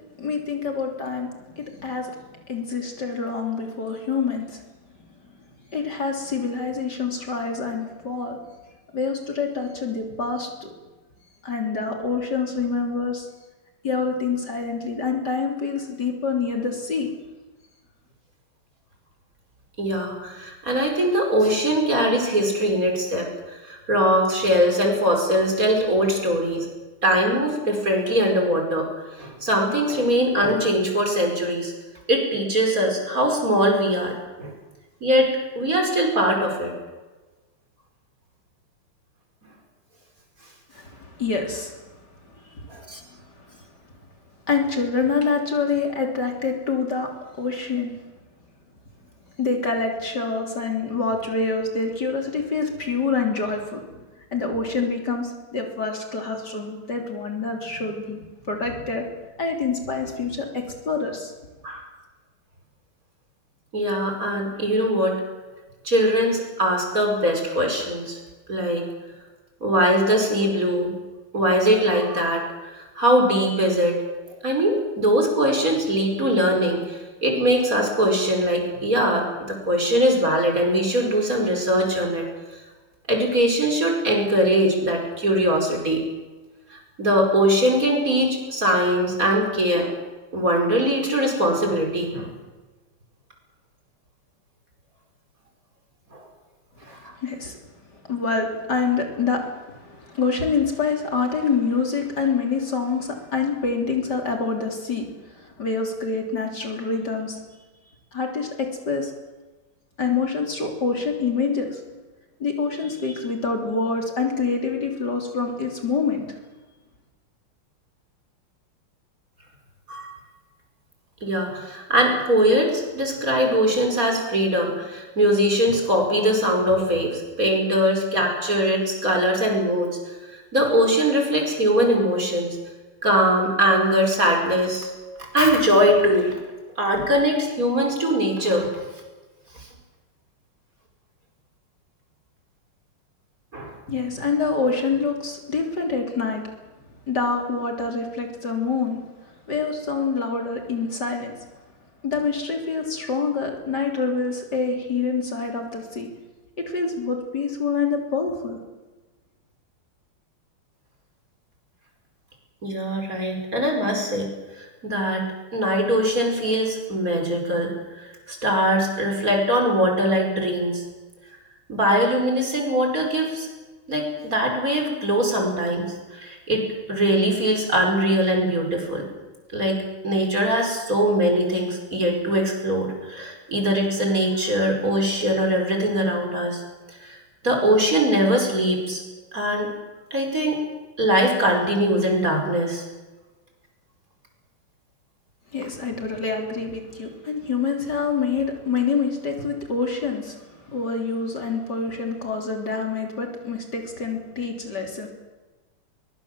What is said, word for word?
We think about time, it has existed long before humans. It has civilizations rise and fall. Waves today touch the past and the oceans remembers everything silently and time feels deeper near the sea. Yeah, and I think the ocean carries history in its depth. Rocks, shells, and fossils tell old stories. Time moves differently underwater. Some things remain unchanged for centuries. It teaches us how small we are, yet we are still part of it. Yes, and children are naturally attracted to the ocean. They collect shells and watch waves. Their curiosity feels pure and joyful. And the ocean becomes their first classroom. That wonder should be protected and it inspires future explorers. Yeah, and you know what? Children ask the best questions like, why is the sea blue? Why is it like that? How deep is it? I mean, those questions lead to learning. It makes us question, like, yeah, the question is valid and we should do some research on it. Education should encourage that curiosity. The ocean can teach science and care. Wonder leads to responsibility. Yes. Well, and the ocean inspires art and music, and many songs and paintings are about the sea. Waves create natural rhythms. Artists express emotions through ocean images. The ocean speaks without words, and creativity flows from its movement. Yeah, and poets describe oceans as freedom. Musicians copy the sound of waves. Painters capture its colors and moods. The ocean reflects human emotions calm, anger, sadness, and joy too. Art connects humans to nature. Yes, and the ocean looks different at night. Dark water reflects the moon. Waves sound louder in silence. The mystery feels stronger. Night reveals a hidden side of the sea. It feels both peaceful and powerful. Yeah, right. And I must say that night ocean feels magical. Stars reflect on water like dreams. Bioluminescent water gives like that wave glow sometimes. It really feels unreal and beautiful. Like nature has so many things yet to explore. Either it's the nature, ocean, or everything around us. The ocean never sleeps, and I think life continues in darkness. Yes, I totally agree with you. And humans have made many mistakes with oceans. Overuse and pollution cause damage, but mistakes can teach lessons.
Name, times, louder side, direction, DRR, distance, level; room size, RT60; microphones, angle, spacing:
voice 1, 0.2-2.2 2.5-4.6 5.7-8.4 8.9-10.7 11.4-13.3 13.8-17.1 40.7-41.8 42.5-42.7 43.4-43.6 44.5-47.1 47.4-47.9 49.4-53.9 54.3-59.1 59.4-61.3 97.2-97.6 98.0-105.1 105.4-107.4 108.1-109.1 110.0-111.8 112.4-116.3 143.9-146.5 147.1-149.0 149.5-151.3 152.0-156.1 156.6-158.6 195.5-205.1, left 4 dB, 50° left, 2 dB, 3.9 m, -26 dB
voice 2, 19.8-23.3 23.7-26.7 27.0-28.9 29.2-31.7 32.1-34.1 34.4-34.5 35.0-36.7 42.7-43.0 61.6-61.8 63.7-65.2 65.8-68.2 68.5-68.8 69.6-70.9 71.3-74.0 74.4-82.2 83.1-86.0 86.7-89.9 90.3-92.3 96.1-96.2 96.9-97.0 119.9-120.1 121.2-129.9 130.5-132.6 133.0-134.9 135.3-136.4 136.8-138.7 143.5-143.7 162.6-164.3 164.6-165.2 165.5-167.7 168.3-170.8 171.7-173.5 173.9-179.0 179.5-186.6 187.0-187.2 187.4-189.0 189.3-189.7 190.1-190.6 191.0-192.8, equal, 40° right, 2 dB, 5.6 m, -21 dB
23.0 x 23.0 x 7.5 m, 1.2 s
omnidirectional pair, 2.4 m